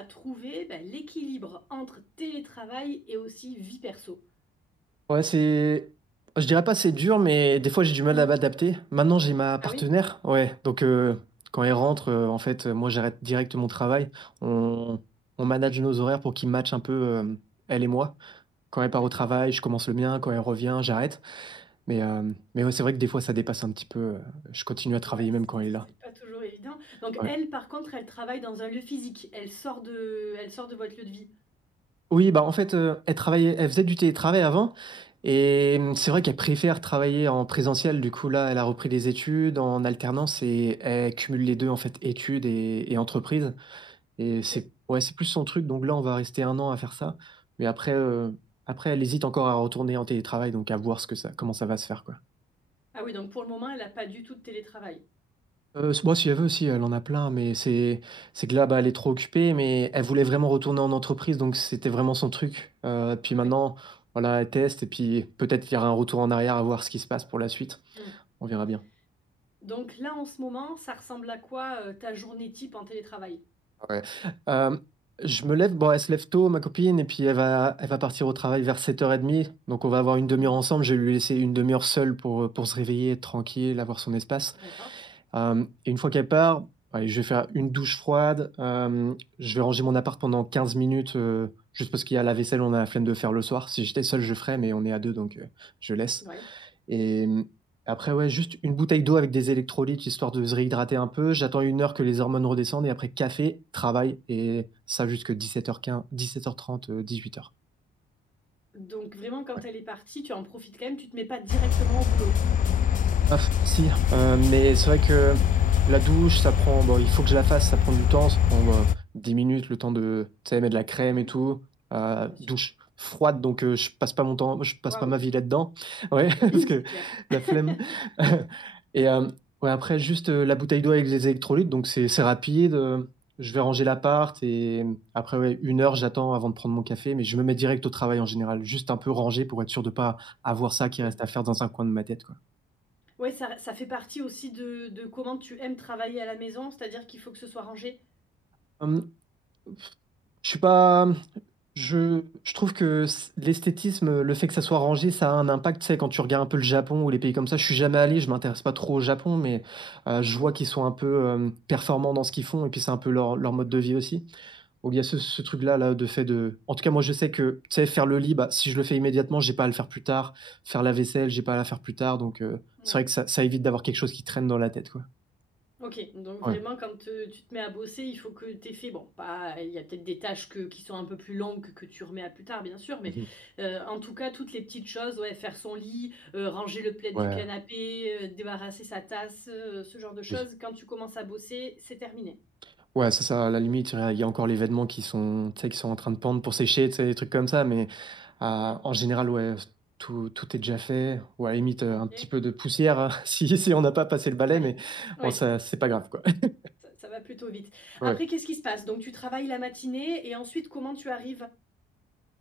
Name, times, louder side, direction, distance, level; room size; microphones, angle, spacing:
voice 1, 0.0-4.2 8.1-8.3 9.6-9.9 19.1-19.3 25.1-25.3 26.0-31.3 44.4-44.6 52.9-55.0 63.4-63.5 67.9-68.2 69.6-73.4 80.3-80.6 84.6-84.9 96.2-96.4 108.7-112.3 121.1-121.3 122.3-122.6 124.9-125.1 126.5-127.8 141.0-141.1 143.2-147.9 160.3-160.5 172.8-173.0 175.8-192.3 198.6-198.8 201.9-202.2 204.5-204.7 205.2-205.4 207.0-211.5, equal, 10° left, 3.9 m, -36 dB
voice 2, 5.1-5.9 6.4-11.2 11.5-15.0 15.4-17.4 17.7-18.4 18.7-25.9 27.2-27.3 32.1-44.6 44.9-48.4 48.7-52.2 55.7-67.8 68.0-68.8 73.9-74.8 75.2-86.7 86.9-97.5 97.9-107.5 113.3-115.4 115.9-118.9 119.1-121.6 121.9-122.7 123.0-129.3 129.6-133.1 133.4-142.2 148.8-149.1 149.7-149.9 150.4-151.2 151.8-172.6 172.8-175.0 176.4-176.6 183.2-183.3 187.1-187.4 190.3-190.4 192.9-199.6 200.0-206.5 208.0-208.2, right 5 dB, 25° right, 0.7 m, -25 dB
sound 1, 111.5-118.9, left 9 dB, 45° left, 0.6 m, -21 dB
15.5 x 6.1 x 3.5 m
cardioid pair, 125°, 19 cm